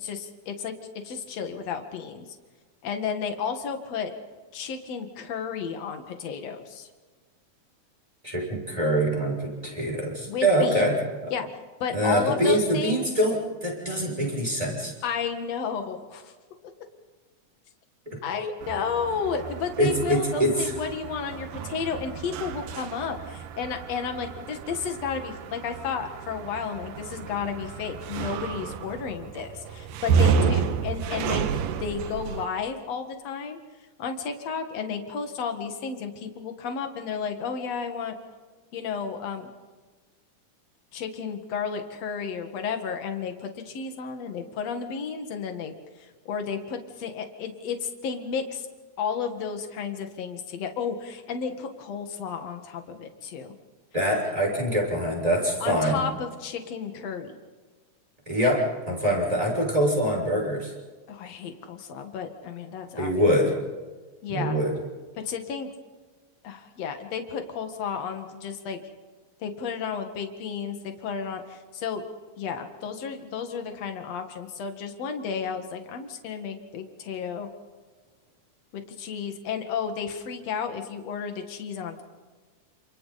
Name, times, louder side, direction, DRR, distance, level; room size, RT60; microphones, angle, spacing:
voice 1, 0.0-0.7 1.0-2.3 2.8-4.1 4.5-6.9 10.3-10.9 11.3-11.5 11.8-13.1 15.0-16.3 18.2-31.5 31.7-33.6 34.0-38.1 38.7-39.5 40.9-48.7 49.0-53.5 55.6-57.4 61.1-63.3 64.2-64.6 65.2-65.7 66.4-68.8 69.4-72.0 72.4-77.5 78.7-82.0, left 6 dB, 55° left, 6 dB, 2.8 m, -32 dB
voice 2, 8.2-11.3 11.9-14.9 18.1-18.2 19.8-20.7 53.9-56.0 58.3-60.7 63.0-63.5 64.3-64.7, equal, 10° right, -1 dB, 6.7 m, -24 dB
sound 1, 18.6-32.5, right 6 dB, 90° right, 2.7 m, -31 dB
29.5 x 28.5 x 4.2 m, 1.3 s
omnidirectional pair, 3.7 m